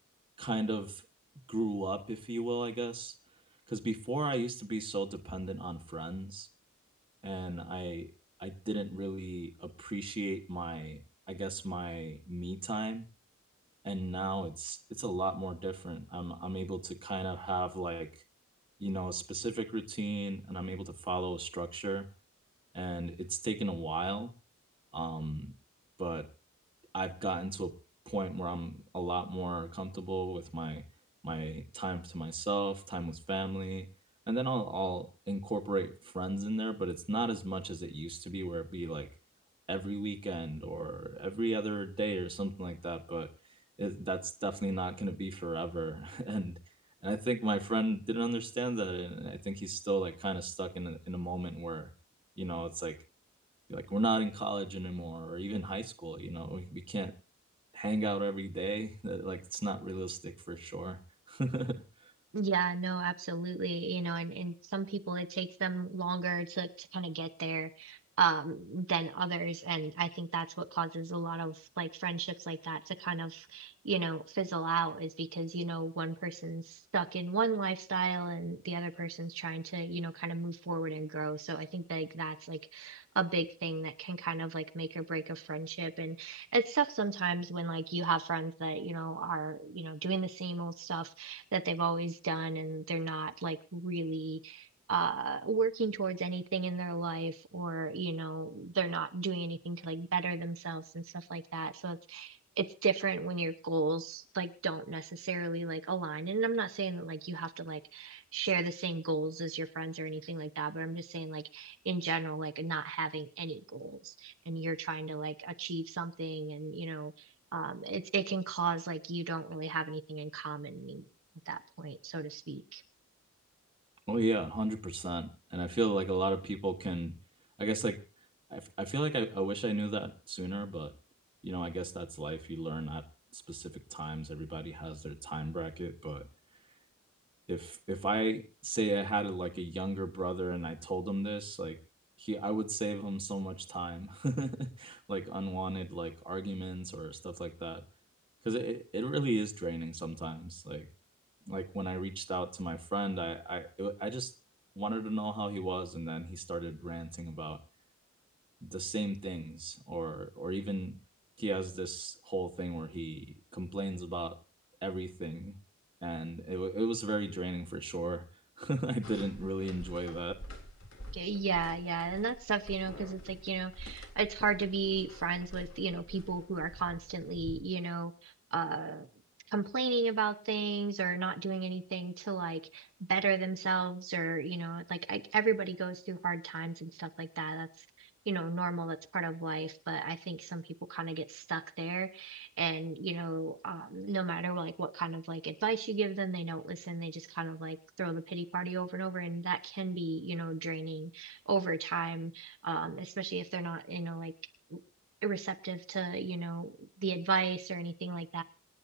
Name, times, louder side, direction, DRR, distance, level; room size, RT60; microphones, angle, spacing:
voice 1, 0.4-1.0 1.5-3.1 3.7-6.5 7.2-8.1 8.4-11.0 11.3-13.0 13.8-18.1 18.8-22.1 22.7-24.3 24.9-25.5 26.0-26.3 26.9-27.7 28.1-30.8 31.2-33.9 34.3-39.1 39.7-43.3 43.8-46.6 47.0-51.9 52.4-52.9 53.7-57.1 57.7-61.0 61.3-62.1 124.1-127.1 127.6-128.0 128.5-130.9 131.4-133.0 133.3-136.3 137.5-141.8 142.2-147.8 148.4-150.9 151.5-154.3 154.8-157.6 158.6-161.0 161.4-164.3 164.8-165.6 166.0-168.2 168.6-170.4, right 2 dB, 25° right, 5 dB, 1.4 m, -35 dB
voice 2, 62.3-121.0 121.5-122.8 171.1-179.1 179.5-204.3 204.7-204.8 205.2-208.4, right 4 dB, 75° right, 6 dB, 0.9 m, -34 dB
footsteps and stairs wood, 169.0-177.6, equal, 70° left, 3.7 m, -48 dB
27.0 x 10.0 x 2.7 m, 0.34 s
head